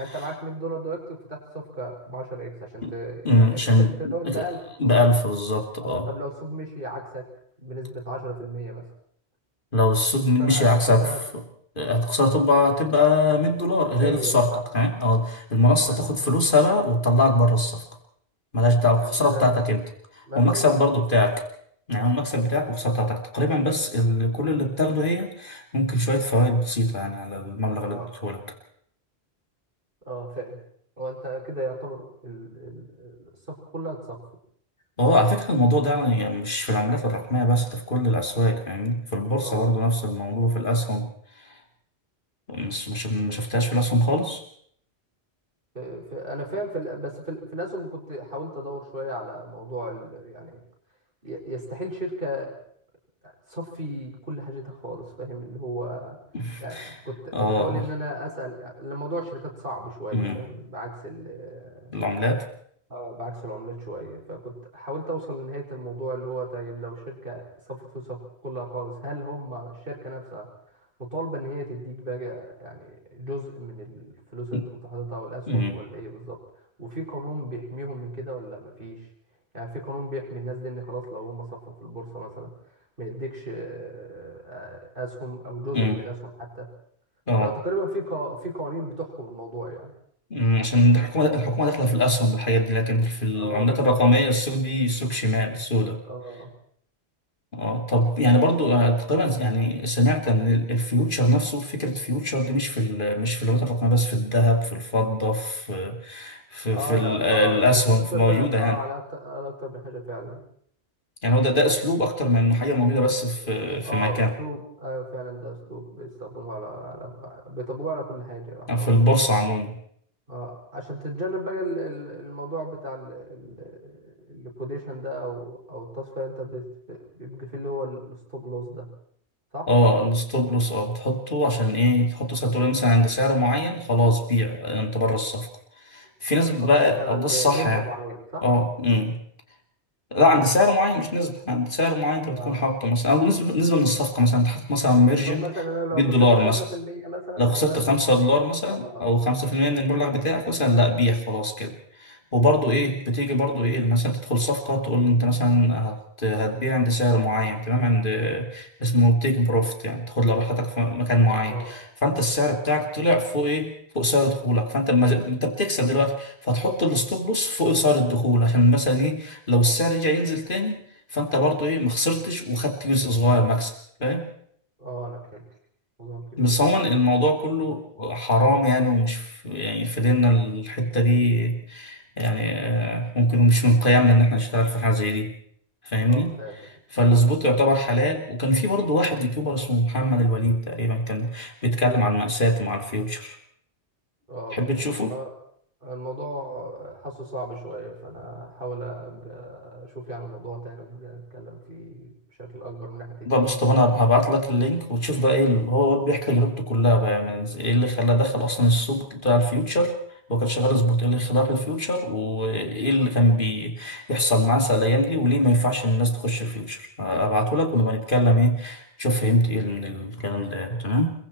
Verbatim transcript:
انت معاك مية دولار دلوقتي وفتحت صفقه ب عشرة اكس عشان ت... أمم، يعني انت عشان الربح ده ألف. بألف بالظبط اه طب اه. لو السوق مشي عكسك بنسبه عشرة في المية مثلا، لو السوق هتخسر مشي عكسك هتخسرها. في- هتخسر، تبقى تبقى مية دولار هي دي مية خسارتك، صح. تمام. اه المنصة تاخد فلوسها بقى وتطلعك بره الصفقة، ملهاش دعوة، يعني الخسارة كده بتاعتك انت مهما والمكسب كنت. برضو بتاعك. يعني المكسب بتاعك والخسارة بتاعتك تقريبا، بس ال- كل اللي بتاخده هي ممكن شوية فوائد بسيطة يعني على المبلغ اللي اديتهولك. اه فاهم. هو انت كده يعتبر ال- ال- الصفقه كلها اتصفت. هو على فكرة الموضوع ده يعني مش في العملات الرقمية بس، ده في كل الأسواق، يعني في البورصة اه برضه نفس الموضوع، في الأسهم. مش مش ما شفتهاش في الأسهم خالص. في في انا فاهم في ال- بس في, ال- في الاسهم كنت حاولت ادور شويه على موضوع ال- يعني ي- يستحيل شركه تصفي كل حاجتها خالص، فاهم اللي هو. يعني كنت بحاول اه. ان انا اسال لأن موضوع الشركات صعب شويه، أمم. فاهم بعكس ال العملات. اه بعكس العملات شويه. فكنت حاولت اوصل لنهايه الموضوع اللي هو طيب لو شركه صفت فلوسها كلها خالص، هل هم الشركه نفسها مطالبه ان هي تديك بقى يعني جزء من الفلوس اللي انت كنت حاططها او الاسهم، أمم. ولا ايه بالظبط؟ وفي قانون بيحميهم من كده ولا مفيش؟ يعني في قانون بيحمي الناس دي ان خلاص لو هم صفوا في البورصه مثلا ما يديكش آه، اسهم او جزء من أمم. الاسهم حتى. اه. فتقريبا في قا- في قوانين بتحكم الموضوع يعني. أمم. عشان الحكومة الحكومة داخلة في الأسهم والحاجات دي، لكن في اه العملات بالظبط. الرقمية السوق دي سوق شمال سودا. اه اه طب يعني برضو آه، تقريبا يعني سمعت ان ال- الفيوتشر نفسه، فكره الفيوتشر دي مش في ال- مش في الولايات الرقميه بس، في الذهب، في الفضه، في في في اه ال- لا اه الاسهم، في الفيوتشر ده موجوده اه يعني. على اكتر على اكتر من حاجه فعلا. يعني هو ده ده اسلوب اكتر من إنه حاجه موجوده بس في في اه مكان. اسلوب ايوه فعلا، ده اسلوب بيستخدموه على على بيطبقوه على كل حاجه أو في يعتبر. البورصه عموما. اه عشان تتجنب بقى ال- ال- الموضوع بتاع الليكوديشن ده او او التصفيه، انت بت- بيبقى في اللي هو الستوب لوس ده، صح؟ اه الستوب لوس اه بتحطه عشان ايه؟ تحطه سنة تقول مثلا عند سعر معين خلاص بيع، انت بره الصفقه. في ناس تحطه مثلا بقى، أو ده عند الصح نسبه يعني. معينه، صح؟ اه امم لا عند سعر معين مش نسبة، عند سعر معين انت بتكون اه حاطه مثلا، او نسبة نسبة من الصفقة مثلا، انت حاطط مثلا طب ميرجن مثلا انا لو مية خسرت دولار مثلا، خمسة في المية مثلا لو من خسرت الاسهم خمسة دولار مثلا اه او خمسة في المية من المبلغ بتاعك مثلا، لا بيع خلاص كده. وبرضه ايه بتيجي برضه ايه مثلا تدخل صفقة تقول انت مثلا هت هتبيع عند سعر معين، تمام، عند اسمه تيك بروفيت، يعني تاخد لو راحتك في مكان معين. اه فانت السعر بتاعك طلع فوق ايه؟ فوق سعر دخولك، فانت المز... انت بتكسب دلوقتي، فتحط الستوب لوس فوق سعر الدخول عشان مثلا ايه؟ لو السعر رجع ينزل تاني فانت برضه ايه؟ ما خسرتش وخدت جزء صغير مكسب، فاهم؟ اه انا فهمت نظام كده. بس عموما الموضوع كله حرام يعني، ومش في- يعني في ديننا الحتة دي يعني آه، ممكن مش من قيمنا إن إحنا نشتغل في حاجة زي دي، اه فاهمني؟ فعلا. فالسبوت يعتبر حلال. وكان في برضه واحد يوتيوبر اسمه محمد الوليد تقريبا، كان بيتكلم عن مأساته مع الفيوتشر. اه تحب تشوفه؟ ما الموضوع حاسه صعب شوية، فأنا هحاول أبقى أشوف يعني موضوع تاني نبقى نتكلم فيه بشكل أكبر من ناحية ده بص، طب التكنولوجيا. أنا هبعت لك اللينك وتشوف بقى إيه اللي هو بيحكي تجربته كلها بقى، يعني إيه اللي خلاه دخل أصلا السوق بتاع الفيوتشر. هو كان شغال سبوت، إيه اللي خلاه في الفيوتشر، وإيه اللي كان بيحصل معاه ساعة الأيام دي، وليه ما ينفعش الناس تخش الفيوتشر. هبعته لك ونبقى نتكلم إيه، تشوف فهمت إيه من الكلام ده، تمام.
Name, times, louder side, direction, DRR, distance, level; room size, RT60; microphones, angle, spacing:
voice 1, 0.0-4.6 5.8-7.3 7.6-8.9 10.4-10.7 11.0-11.2 14.0-14.6 15.8-16.0 18.8-19.5 20.3-21.0 27.8-28.1 30.1-30.6 31.0-34.2 39.4-39.7 45.7-50.6 51.2-52.5 53.2-56.2 56.6-62.0 62.9-70.5 71.0-76.4 76.8-79.1 79.5-82.5 83.0-86.7 87.4-89.9 93.3-94.0 96.0-96.5 106.7-110.4 113.8-119.0 120.3-128.9 129.5-129.7 136.4-136.5 136.8-138.5 140.2-140.5 142.3-142.6 145.1-148.0 148.7-149.1 152.5-152.7 161.4-161.8 174.8-175.4 176.0-176.9 186.1-186.6 187.1-187.4 194.3-195.3 195.8-202.1 202.4-203.5, right 1 dB, 50° right, 0 dB, 5.5 m, -34 dB
voice 2, 3.2-3.9 4.2-4.4 4.8-6.1 9.7-11.1 11.8-17.8 18.5-19.8 20.3-21.4 21.9-28.4 35.0-41.1 42.5-44.4 56.3-56.9 57.3-57.8 60.1-60.4 61.9-62.4 74.5-74.6 75.5-75.8 85.7-86.0 87.3-87.5 90.3-96.0 97.5-108.8 111.2-114.3 118.7-119.8 129.7-135.5 135.9-137.8 138.4-139.2 140.1-145.5 145.9-146.6 147.4-151.7 152.0-170.8 171.1-173.7 174.0-174.3 176.4-185.3 185.9-186.3 186.9-193.4 194.5-195.1 203.3-209.9 210.3-221.1, left 1 dB, 50° left, 3 dB, 3.1 m, -22 dB
28.5 x 23.0 x 4.4 m, 0.65 s
omnidirectional pair, 1.1 m